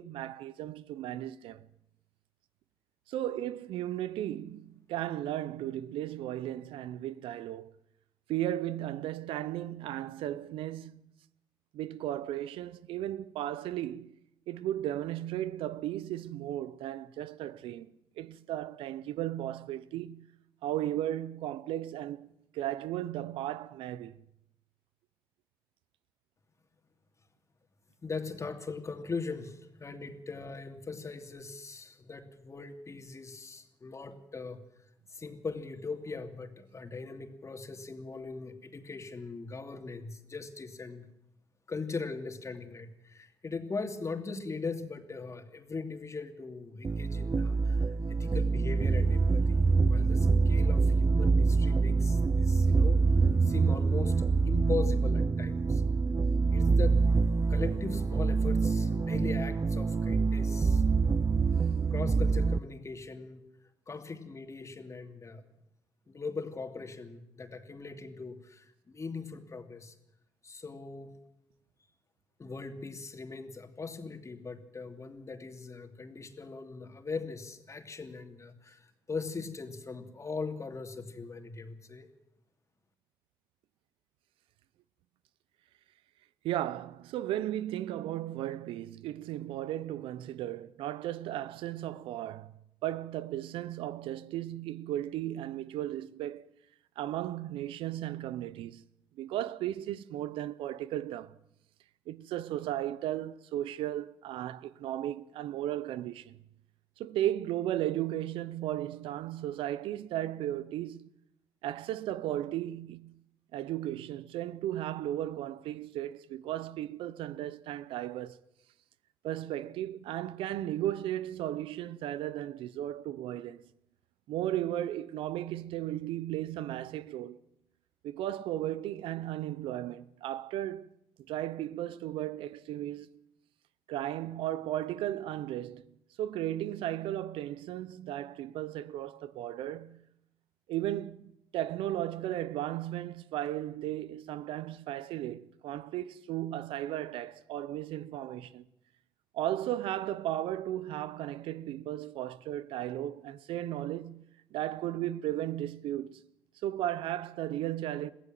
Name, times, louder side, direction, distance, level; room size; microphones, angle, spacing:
voice 1, 0.0-1.7 3.1-7.7 8.3-11.0 11.7-14.1 14.5-20.3 20.6-24.2 86.4-92.5 92.8-96.5 97.0-98.8 99.2-101.4 102.1-106.4 107.0-111.1 111.6-113.1 113.5-118.4 119.2-123.6 124.3-127.4 128.0-130.9 131.3-133.1 133.9-135.9 136.2-140.0 140.7-148.6 149.3-154.2 154.5-156.2 156.6-158.1, right 13 dB, 85° right, 0.7 m, -35 dB
voice 2, 28.0-34.6 35.1-41.1 41.7-55.8 56.5-57.0 57.5-61.2 61.9-63.4 63.9-65.4 66.1-69.9 70.4-71.2 72.4-82.1, left 4 dB, 35° left, 2.8 m, -40 dB
sound 1, 46.8-62.6, right 4 dB, 30° right, 0.7 m, -26 dB
22.5 x 15.5 x 7.6 m
supercardioid pair, 65°, 9 cm